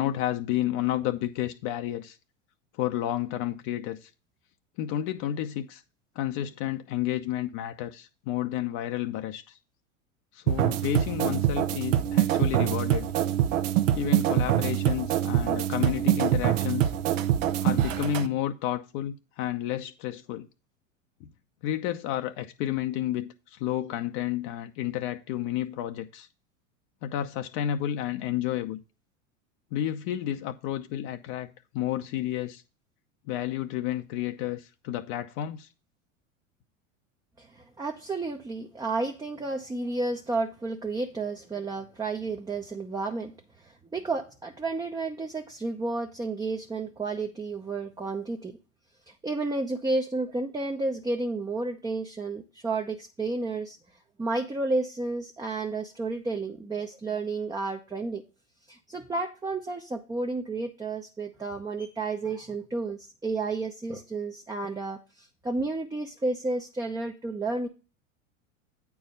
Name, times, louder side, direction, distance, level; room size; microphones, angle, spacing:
voice 1, 0.0-2.2 2.8-4.1 4.8-5.8 6.2-9.6 10.3-13.1 13.9-16.9 17.6-20.5 21.2-21.3 21.6-26.3 27.0-28.8 29.7-32.6 33.3-35.7, left 12 dB, 55° left, 0.8 m, -31 dB
sound 1, 10.5-18.3, right 11 dB, 70° right, 0.8 m, -25 dB
voice 2, 37.4-48.6 49.1-53.8 54.2-58.2 58.7-67.7, right 3 dB, 10° right, 0.7 m, -31 dB
8.5 x 4.7 x 5.2 m
hypercardioid pair, 105°, 40 cm